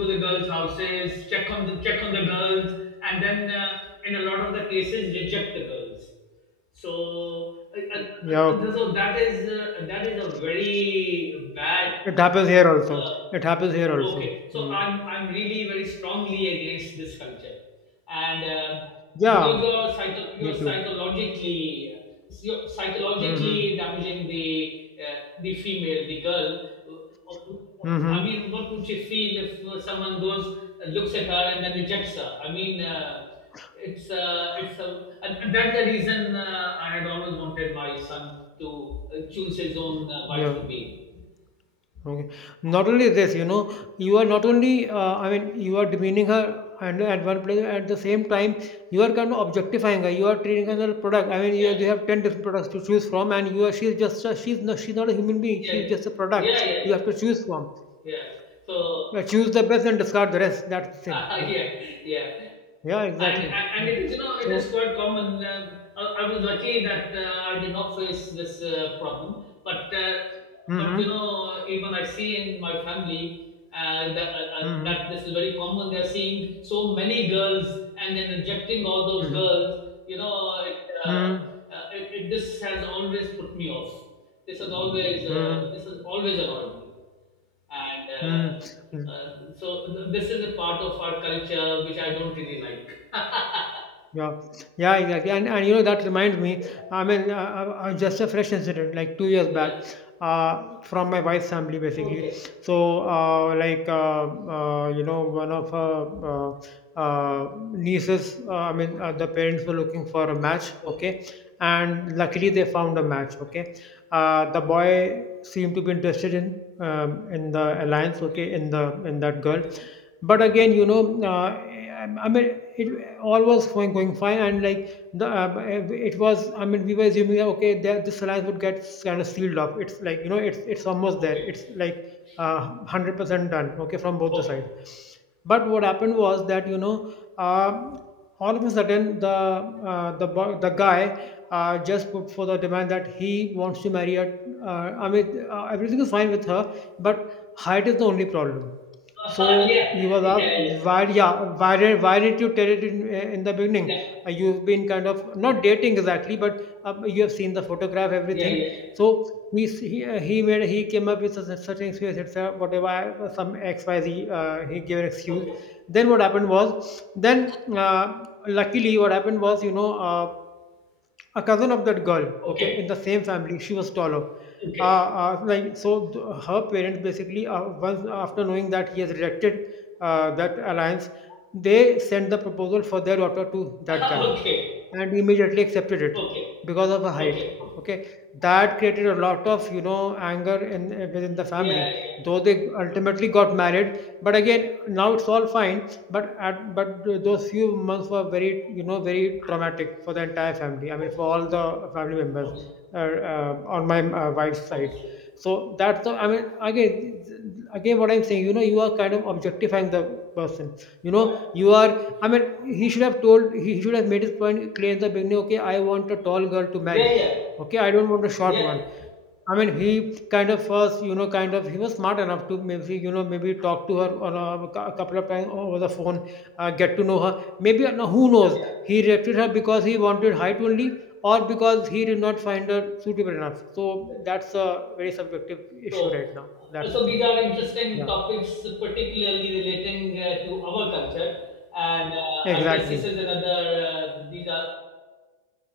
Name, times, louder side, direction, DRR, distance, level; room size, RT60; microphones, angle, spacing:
voice 1, 0.0-2.7 3.0-6.0 6.8-11.9 12.9-13.1 14.0-17.5 18.1-18.8 19.3-22.0 22.3-24.7 25.0-26.6 26.9-27.0 27.3-27.6 28.0-30.5 30.8-33.2 33.7-38.3 38.6-40.8 41.1-41.2 50.7-50.8 51.6-51.7 55.6-55.9 56.4-56.9 58.0-58.4 58.7-59.1 61.1-62.5 63.2-69.4 69.6-70.3 70.7-73.3 73.7-79.7 80.1-81.3 81.7-84.0 84.5-86.9 87.7-88.6 89.1-93.8 99.5-99.7 102.0-102.3 110.8-110.9 131.2-131.4 134.3-134.4 149.2-150.7 153.8-154.0 158.3-158.8 165.3-165.5 172.4-172.7 174.6-174.9 183.9-184.6 186.1-186.4 187.2-187.7 191.6-192.1 201.0-201.1 202.4-202.6 204.7-204.9 211.2-211.3 216.9-217.4 218.5-218.7 228.5-228.6 234.1-234.2 235.9-236.2 236.8-241.3 241.7-244.7, left 4 dB, 45° left, -2 dB, 1.0 m, -27 dB
voice 2, 8.2-8.6 12.1-14.3 14.5-14.8 19.2-19.6 20.4-20.8 23.2-23.6 27.8-28.2 33.5-33.7 40.3-40.6 42.0-56.4 56.8-57.7 59.1-61.5 62.8-63.5 63.8-63.9 64.5-64.7 70.7-71.1 74.6-75.0 79.2-79.4 81.0-81.4 84.5-85.0 85.3-85.7 88.2-89.1 94.1-106.6 107.0-111.3 111.6-116.5 116.8-124.8 125.1-131.9 132.4-135.1 135.5-137.1 137.4-138.0 138.4-146.7 147.0-147.2 147.6-148.7 149.3-149.7 149.9-153.9 154.3-158.6 159.0-159.2 159.5-165.5 165.9-170.3 171.3-174.3 174.8-179.6 180.0-181.1 181.5-184.2 184.9-186.2 186.6-187.4 187.9-188.1 188.4-191.9 192.3-194.0 194.2-202.5 202.9-204.9 205.4-210.7 211.0-217.1 217.7-218.8 219.5-228.6 228.9-231.0 231.2-236.4 236.7-236.8 237.9-238.1 242.4-243.0, left 5 dB, 20° left, 10 dB, 0.4 m, -23 dB
7.8 x 5.0 x 2.5 m, 1.3 s
figure-of-eight pair, 90°, 0 cm